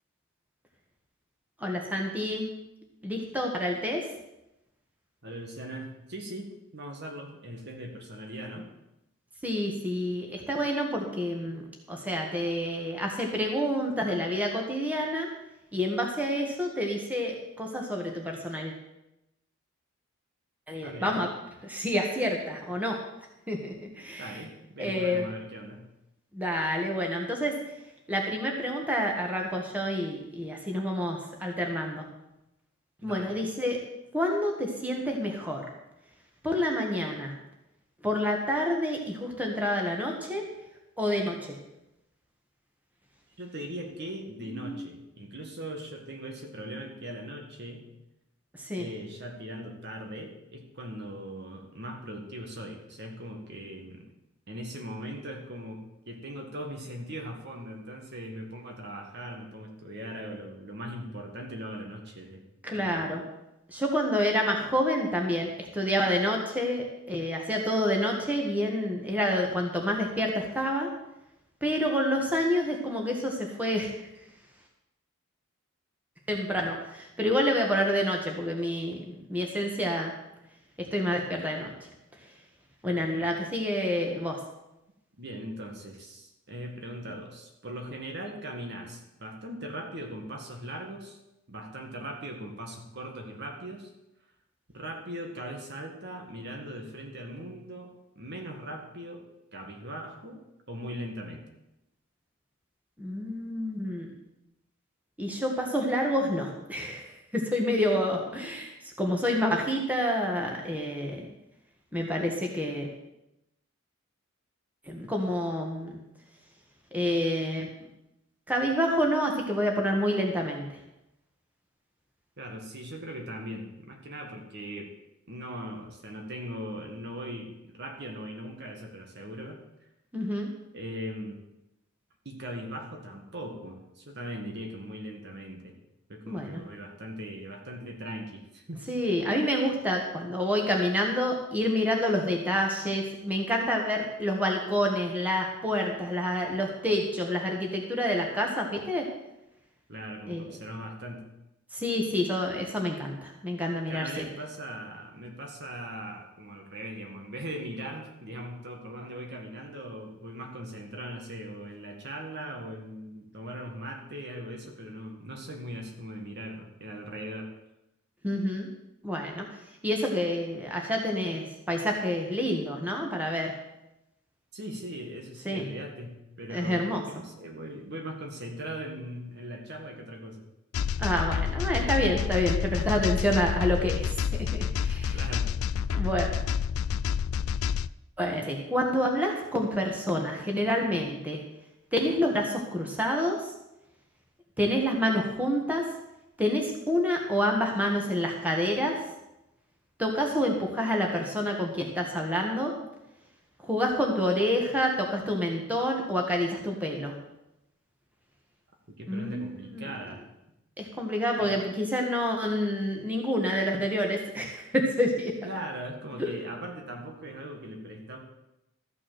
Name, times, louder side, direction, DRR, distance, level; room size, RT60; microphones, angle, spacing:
voice 1, 1.6-2.5 3.0-4.1 9.4-15.3 15.7-18.7 20.7-21.3 21.6-23.0 23.5-24.4 24.8-25.3 26.3-27.5 28.1-32.0 33.0-33.8 34.1-35.6 36.4-37.3 38.0-40.4 41.0-41.6 44.5-44.9 48.6-48.9 62.6-63.2 63.7-70.9 71.6-73.9 76.3-80.1 80.8-81.7 82.8-84.4 103.0-104.1 105.2-108.7 109.0-111.3 111.9-112.9 114.9-116.0 116.9-117.7 118.5-120.7 130.1-130.5 136.3-136.6 138.9-149.1 150.3-150.4 151.7-154.2 168.2-168.7 169.0-169.4 169.8-173.5 175.4-175.7 176.5-177.0 181.0-185.1 185.9-186.3 188.2-191.4 191.9-193.4 194.6-195.8 196.4-198.9 200.0-202.7 203.6-207.1 209.1-209.9 210.8-215.3, equal, 10° right, 1 dB, 1.6 m, -28 dB
voice 2, 5.2-8.7 20.8-21.2 24.2-25.9 33.0-33.4 43.4-47.9 48.7-54.1 54.5-62.4 62.7-63.0 82.9-83.3 85.2-91.2 91.5-93.9 94.7-99.3 99.5-101.4 122.4-124.9 125.3-129.6 130.7-131.4 132.3-135.7 136.1-138.9 149.9-151.2 153.9-167.5 174.5-180.5 185.1-185.5 209.0-210.2 211.4-211.6 215.4-218.2, equal, 50° right, 3 dB, 1.9 m, -40 dB
sound 1, 180.7-187.9, left 7 dB, 75° left, 0.3 m, -29 dB
14.0 x 6.2 x 7.7 m, 0.88 s
head